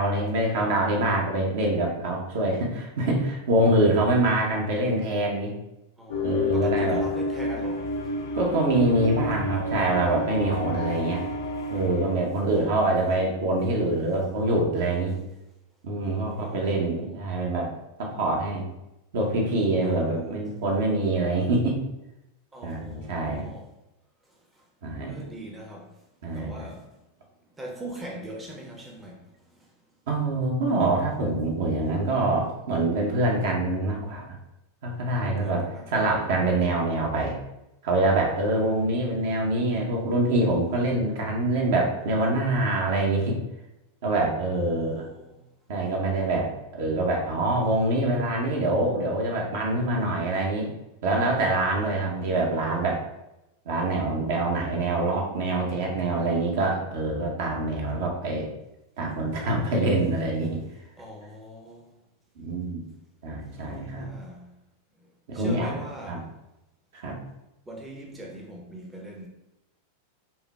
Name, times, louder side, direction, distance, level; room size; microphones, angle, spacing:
voice 1, 0.0-5.5 6.2-7.0 8.3-11.2 11.7-15.2 15.8-17.7 18.0-18.6 19.1-21.8 22.6-23.5 24.8-25.3 26.2-26.7 30.1-34.4 34.8-37.4 37.8-43.4 44.0-45.0 45.7-50.7 51.0-53.0 53.7-58.4 59.0-60.6 62.4-62.8 63.2-64.1 65.3-65.8 66.1-66.2 66.9-67.2, right 2 dB, 55° right, 0.7 m, -25 dB
voice 2, 6.0-8.1 10.9-11.2 11.6-11.8 12.5-13.2 16.4-17.2 19.8-20.5 22.5-23.7 24.6-24.7 25.1-26.0 26.3-26.9 27.6-29.7 35.2-36.1 38.5-39.0 44.5-45.5 51.8-52.3 61.0-62.0 63.4-64.6 65.3-66.3 67.7-69.3, right 1 dB, 15° right, 0.6 m, -42 dB
Spooky Music, 6.1-12.2, left 2 dB, 60° left, 0.5 m, -29 dB
5.4 x 2.2 x 2.2 m
figure-of-eight pair, 90°, 0 cm